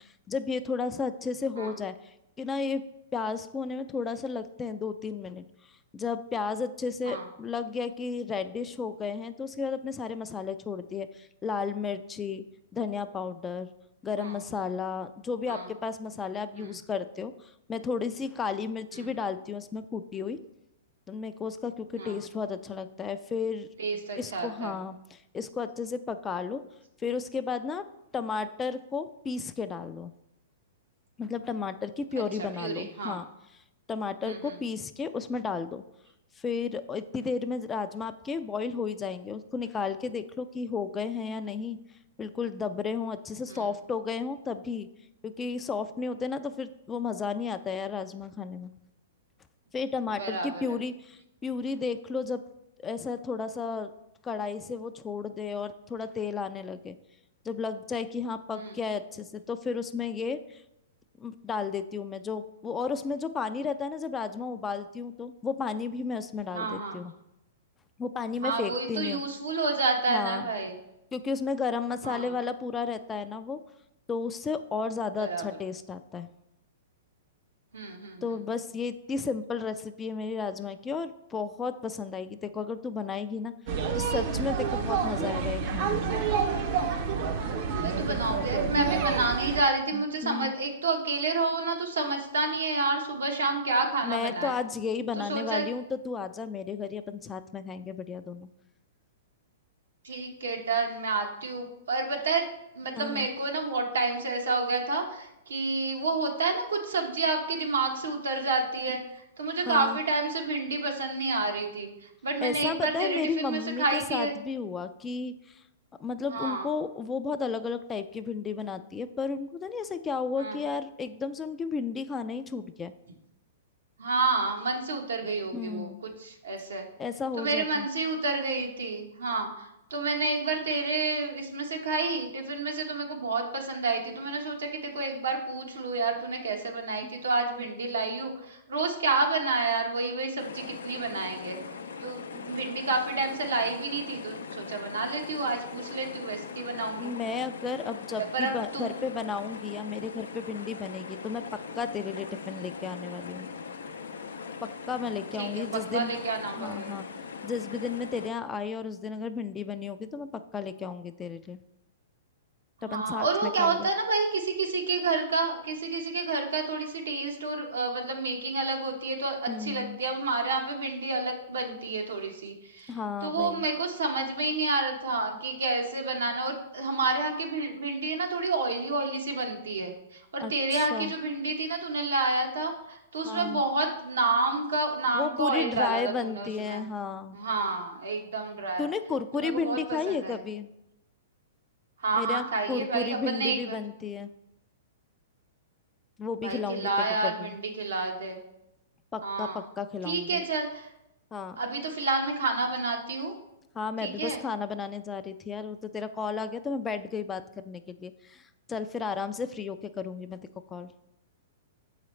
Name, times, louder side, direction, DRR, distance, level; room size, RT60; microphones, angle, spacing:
voice 1, 0.0-2.8 3.1-5.4 5.9-12.4 12.7-13.7 14.0-20.4 21.1-23.7 24.1-26.6 27.0-27.8 28.1-30.1 31.2-33.3 33.9-35.8 36.4-41.8 42.2-44.9 45.2-48.7 49.7-52.4 52.8-53.9 54.2-57.0 57.4-60.6 61.2-67.1 68.0-69.2 70.1-70.5 71.1-73.6 74.1-76.3 78.2-83.5 83.9-86.2 89.9-90.5 94.0-98.5 103.0-103.3 109.7-110.0 112.4-115.6 116.0-122.9 125.5-126.0 127.0-127.9 142.4-142.5 147.0-151.4 151.8-153.5 154.6-156.1 156.6-157.0 157.4-161.6 162.8-163.9 169.5-170.0 172.9-173.7 180.4-181.1 183.2-183.6 185.1-187.4 188.8-190.7 192.1-194.3 196.2-196.9 197.2-197.5 199.1-200.4 201.3-201.6 203.7-210.4 210.7-210.9, left 5 dB, 15° left, 10 dB, 0.3 m, -33 dB
voice 2, 23.8-24.7 32.6-33.2 34.2-34.5 43.5-43.6 50.2-50.6 58.5-58.7 66.5-67.0 68.4-70.8 72.0-72.3 75.2-75.4 77.7-78.2 87.8-94.5 95.2-95.7 100.0-102.4 102.7-109.0 109.4-114.4 116.3-116.7 120.4-120.6 124.0-126.9 127.4-141.6 142.0-147.1 148.2-148.9 155.4-157.0 162.8-172.9 173.2-186.8 187.3-188.9 189.4-190.4 192.0-193.8 196.4-198.4 199.2-199.6 200.0-200.9 201.6-203.4 204.0-204.4, right 3 dB, 85° right, 3 dB, 1.0 m, -29 dB
sound 1, 83.7-89.6, right 6 dB, 50° right, 0.6 m, -29 dB
sound 2, 140.4-158.3, left 5 dB, 90° left, 0.5 m, -40 dB
6.7 x 4.8 x 3.1 m, 0.86 s
hypercardioid pair, 130°, 0 cm